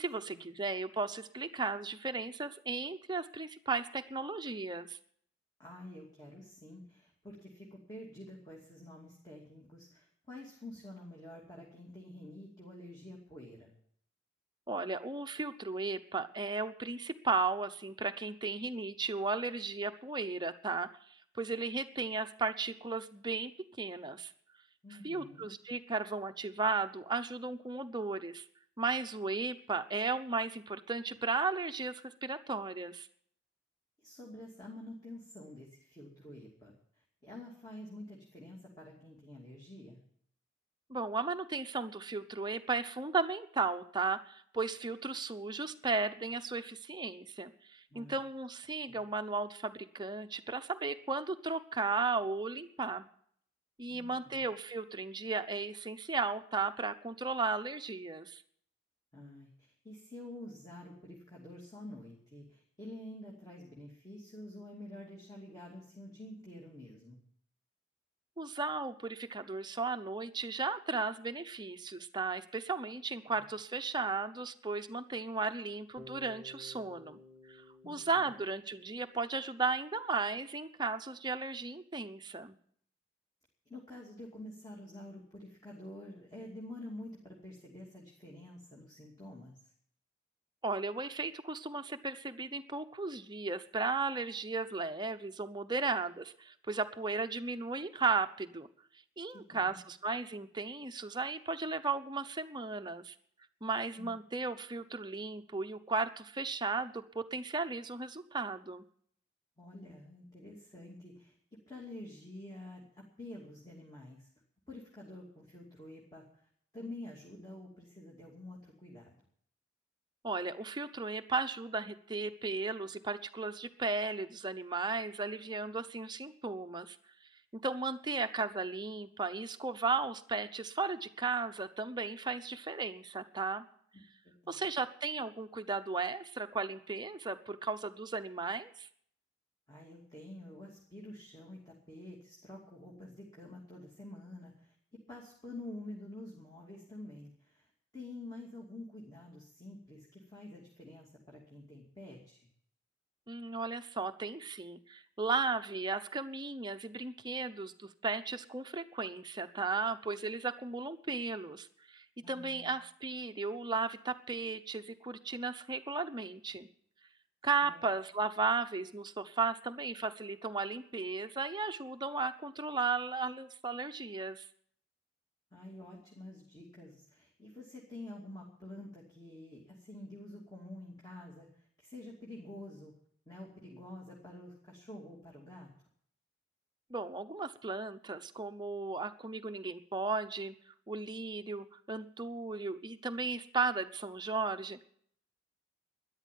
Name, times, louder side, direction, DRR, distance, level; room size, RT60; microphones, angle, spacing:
voice 1, 0.0-5.0 14.7-23.5 23.8-24.3 25.0-28.4 28.8-33.1 40.9-53.1 53.8-58.4 68.4-77.2 77.5-82.6 90.6-98.7 99.2-103.1 103.6-108.8 120.2-127.0 127.5-133.6 134.5-138.9 153.3-166.7 167.4-174.5 186.9-190.5 190.9-194.9, right 4 dB, 20° right, 8 dB, 0.7 m, -35 dB
voice 2, 5.6-13.7 24.8-25.5 34.0-40.0 47.9-48.2 48.9-49.0 53.9-54.5 59.1-67.2 73.3-73.5 77.8-78.3 83.7-89.7 99.3-99.8 104.0-104.1 109.6-111.3 111.7-114.3 114.7-116.2 116.7-119.2 134.2-134.7 139.7-144.7 145.1-152.5 162.2-162.8 167.6-167.8 175.5-182.9 183.3-185.7, left 1 dB, 20° left, -3 dB, 2.6 m, -49 dB
Bass guitar, 76.0-80.0, left 2 dB, 5° left, 2.8 m, -56 dB
13.0 x 10.5 x 9.2 m, 0.64 s
head